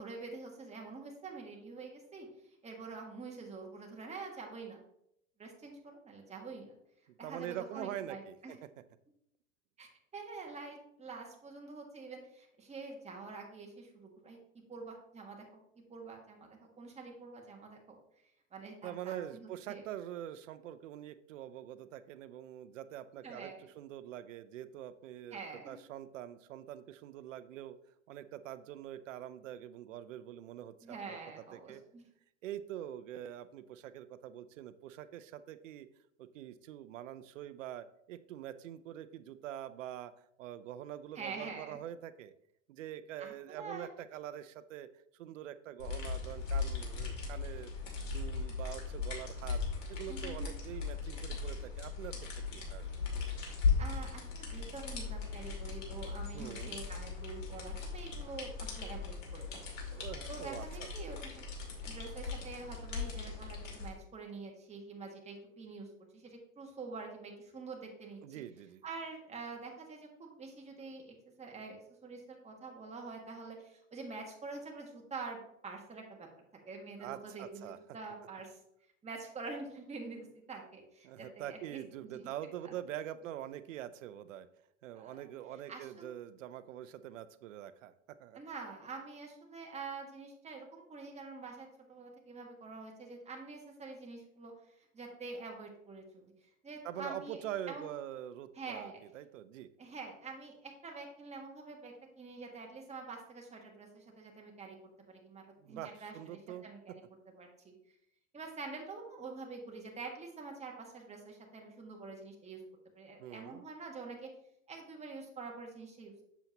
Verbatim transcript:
ধরে বেঁধে হচ্ছে যে এমনও হয়েছে আমি রেডি হয়ে গেছি। এরপরে আম্মু এসে জোর করে ধরে, "হ্যাঁ, যাবোই না। ড্রেস চেঞ্জ করো নাহলে যাবোই না।" তার দেখা মানে যাবে তখন এরকমও হয় নাকি? হ্যাঁ, হ্যাঁ, লাইক লাস্ট পর্যন্ত হচ্ছে ইভেন সে যাওয়ার আগে এসে শুরু করবে, "এই কি পড়বা? জামা দেখাও। কি পড়বা? জামা দেখাও। কোন শাড়ি পড়বা? জামা দেখাও।" মানে তার তার মানে কাজই হচ্ছে পোশাকটার সম্পর্কে উনি একটু অবগত থাকেন এবং যাতে আপনাকে হ্যাঁ, আরেকটু সুন্দর লাগে। যেহেতু আপনি হ্যাঁ, তার সন্তান, সন্তানকে সুন্দর লাগলেও অনেকটা তার জন্য এটা আরামদায়ক এবং গর্বের বলে মনে হচ্ছে আপনার হ্যাঁ, কথা থেকে। অবশ্যই। এই তো গে আপনি পোশাকের কথা বলছেন। পোশাকের সাথে কি ও কিছু মানানসই বা একটু ম্যাচিং করে কি জুতা বা অ গহনাগুলো হ্যাঁ, ব্যবহার হ্যাঁ। করা হয়ে থাকে? যে কা এমন আসলে একটা কালারের সাথে সুন্দর একটা গহনা ধরেন কান কানের দুল বা হচ্ছে গলার হার এগুলো তো অনেকেই ম্যাচিং করে পড়ে থাকে। আপনার ক্ষেত্রে কি এটা আসলে? আ আসলে যেহেতু আমি নিকাব ক্যারি করি তো আমি হুম। হচ্ছে কানের দুল, গলার তো এগুলো আসলে এভয়েড করে থাকি। ও তো ও দেখা আচ্ছা, যায় কি আচ্ছা। ওই ড্রেসের সাথে হয়তোবা হিজাবের পরে একটু ম্যাচ করে নিয়েছি কিংবা যেটা একটু পিন ইউজ করছি সেটা একটু সোবার কিংবা একটু সুন্দর দেখতে নিচ্ছি। জি, জি, জি। আর আ দেখা যায় যে খুব বেশি যদি এক্সেসা অ্যা অ্যাক্সেসরিজ এর কথা বলা হয় তাহলে ওই যে ম্যাচ করে হচ্ছে আমরা জুতা আর পার্সের একটা ব্যাপার থাকে। মেয়েদের তো আচ্ছা, দেখবেন আচ্ছা। যে জুতা, পার্স ম্যাচ করার একটা টেনডেন্সি থাকে। যাতে তা কি এটলিস্ট যুদ্ধে জি তাহলে তো বোধহয় ব্যাগ আপনার অনেকই আছে বোধহয়। হ্যাঁ, আ অনেক অনেক জ আসল জামাকাপড়ের সাথে ম্যাচ করে রাখা। না, আমি আসলে আ জিনিসটা এরকম করি কারণ বাসায় ছোটবেলা থেকে এভাবে করা হয়েছে যে unnecessary জিনিসগুলো যাতে এভয়েড করে চলি। যেহেতু তার মানে আমি অপচয় গ এমন রোধ করা হ্যাঁ, আরকি, তাই তো? জি। হ্যাঁ, আমি একটা ব্যাগ কিনলে এমনভাবে ব্যাগটা কিনি যাতে এটলিস্ট আমার পাঁচ থেকে ছয় টা ড্রেসের সাথে যাতে আমি ক্যারি করতে পারি কিংবা আরো তিন বাহ! চার টা সুন্দর শাড়ির তো। সাথে আমি ক্যারি করতে পারছি। কিংবা স্যান্ডেলটাও ওইভাবেই করি যাতে এটলিস্ট আমার চার পাঁচ টা ড্রেসের সাথে আমি সুন্দর করে জিনিসটা ইউজ করতে পারি। এ হুম। এমন হয় না যে অনেকে এক দুই বার ইউজ করার পরে জিনিসটা ইউজ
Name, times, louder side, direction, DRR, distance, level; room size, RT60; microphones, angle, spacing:
voice 1, 0.0-2.3 2.6-4.8 5.4-6.7 7.2-8.6 9.8-14.4 14.7-15.5 15.9-18.0 18.5-19.8 23.2-23.7 25.3-25.8 30.8-32.1 41.2-41.8 43.2-43.9 50.1-50.6 53.8-59.6 59.9-61.5 61.9-68.4 68.8-76.3 76.7-78.6 79.0-82.3 82.6-82.7 84.9-85.2 85.7-86.1 88.3-96.3 96.6-97.4 97.7-97.9 98.5-99.0 99.8-107.0 107.4-107.7 108.3-112.6 112.9-114.3 114.7-116.2, right 4 dB, 15° right, 1 dB, 1.7 m, -46 dB
voice 2, 7.2-8.6 18.8-27.8 28.1-31.2 31.5-31.8 32.4-35.9 36.2-40.1 40.4-42.3 42.7-44.9 45.1-47.7 48.0-52.1 52.5-53.0 56.3-56.8 59.9-60.9 68.2-68.8 77.0-77.8 81.0-84.5 84.8-87.9 88.2-88.4 96.8-99.7 105.6-106.7 113.2-113.6, right 11 dB, 75° right, 13 dB, 0.7 m, -44 dB
sound 1, 45.8-63.9, left 5 dB, 75° left, 2.7 m, -38 dB
7.6 x 7.0 x 2.9 m, 0.76 s
hypercardioid pair, 110°, 38 cm